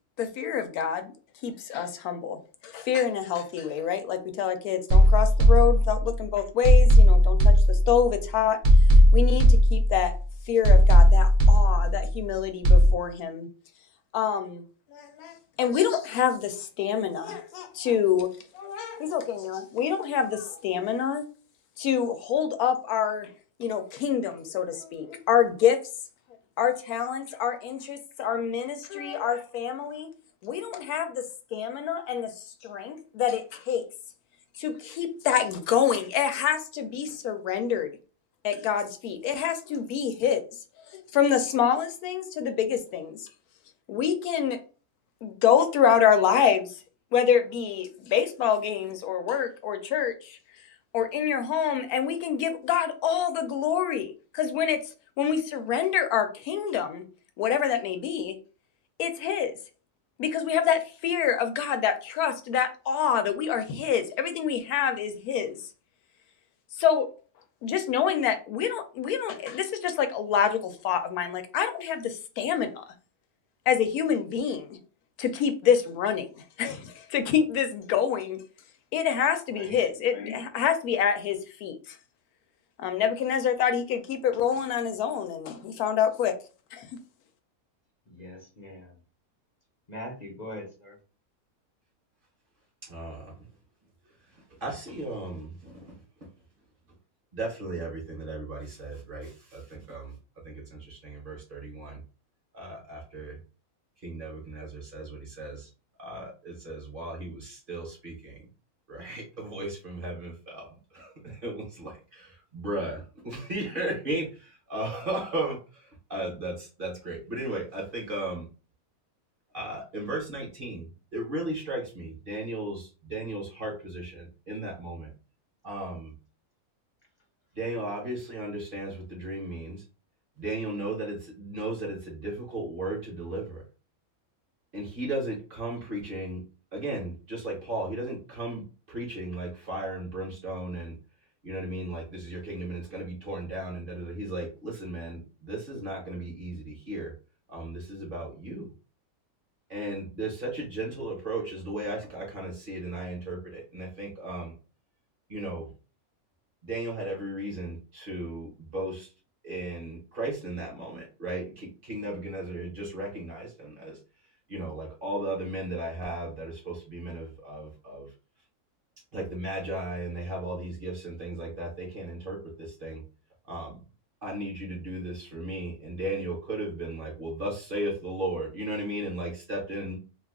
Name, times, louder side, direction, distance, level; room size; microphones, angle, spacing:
voice 1, 0.2-1.1 1.4-8.6 9.1-10.1 10.5-13.5 14.1-14.6 14.9-21.2 21.8-23.3 23.6-25.8 26.6-30.1 30.4-33.8 34.6-37.9 38.4-40.4 40.9-43.3 43.9-44.6 45.2-46.7 47.1-50.4 50.9-54.9 55.2-57.0 57.4-58.4 59.0-59.5 60.2-65.6 66.7-67.1 67.6-72.7 73.7-74.8 75.2-78.4 78.9-81.9 82.8-86.4 86.7-86.9, left 8 dB, 90° left, 1.1 m, -26 dB
sound 1, 4.9-6.2 6.6-8.2 8.6-10.2 10.6-12.2 12.6-12.9, equal, 65° right, 1.0 m, -16 dB
voice 2, 88.1-88.9 89.9-91.0, left 1 dB, 40° left, 0.7 m, -41 dB
voice 3, 92.8-93.5 94.5-96.0 97.3-100.1 100.4-102.0 102.5-103.4 104.0-105.7 106.0-108.5 108.9-118.5 119.5-120.8 121.1-125.1 125.6-126.1 127.5-129.8 130.4-133.6 134.7-136.4 136.7-141.0 141.4-147.1 147.5-148.7 149.7-154.5 155.3-155.7 156.6-159.1 159.4-164.0 164.5-168.1 169.1-173.0 173.4-173.8 174.2-180.0, right 1 dB, 40° right, 1.1 m, -35 dB
2.8 x 2.3 x 3.5 m
omnidirectional pair, 1.5 m